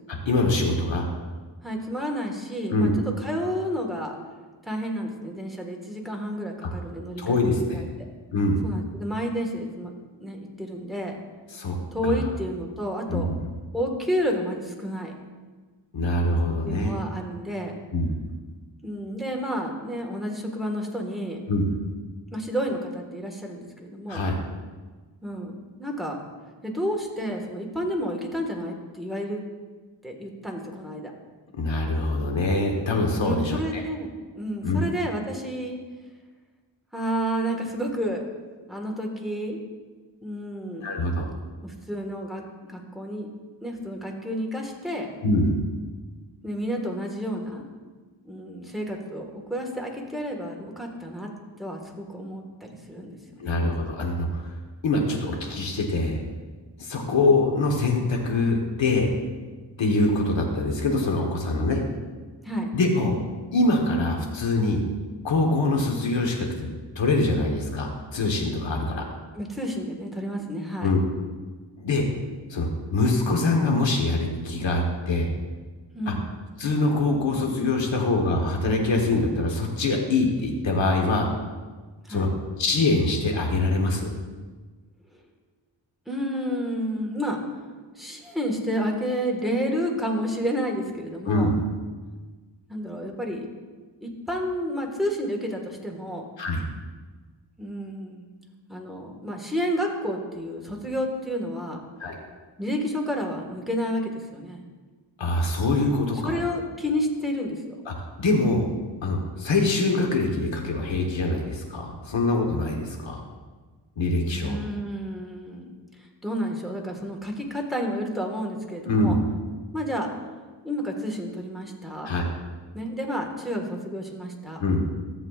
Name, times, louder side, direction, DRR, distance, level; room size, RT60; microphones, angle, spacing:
voice 1, 0.1-1.1 2.7-2.9 7.2-7.8 8.3-8.6 11.5-11.8 12.0-12.2 13.1-13.2 15.9-17.0 17.9-18.1 21.5-21.6 24.1-24.3 31.6-33.8 34.6-34.8 40.8-41.3 45.2-45.6 53.4-54.5 54.8-56.2 56.8-59.1 59.8-61.8 62.7-63.1 63.5-64.8 65.2-66.7 66.9-69.0 70.8-71.0 71.8-72.1 72.5-75.3 76.1-76.2 76.6-81.3 82.1-82.3 82.6-84.1 91.3-91.5 96.4-96.6 102.0-102.2 105.2-106.4 107.9-108.6 109.0-113.2 114.0-114.6 118.8-119.2 122.0-122.2 124.6-124.8, left 2 dB, 75° left, 1 dB, 1.2 m, -24 dB
voice 2, 1.6-2.9 3.2-4.2 4.6-8.1 8.6-9.9 10.2-11.2 11.9-13.3 13.7-15.1 16.6-17.7 18.8-21.4 22.3-24.2 25.2-26.2 26.6-29.4 30.0-31.1 33.2-34.1 34.3-35.8 36.9-38.2 38.7-39.6 40.2-41.0 41.6-43.3 43.6-45.1 46.4-47.6 48.2-51.3 51.6-53.6 62.4-62.8 69.3-71.0 75.9-76.3 82.1-82.3 86.1-87.4 87.9-91.5 92.7-93.5 94.0-96.3 97.6-98.3 98.7-101.8 102.6-104.6 106.2-107.7 114.3-115.7 116.2-119.2 119.7-120.1 120.6-122.1 122.7-124.6, equal, ahead, 1 dB, 1.5 m, -30 dB
14.0 x 7.9 x 2.4 m, 1.4 s
wide cardioid pair, 80°, 46 cm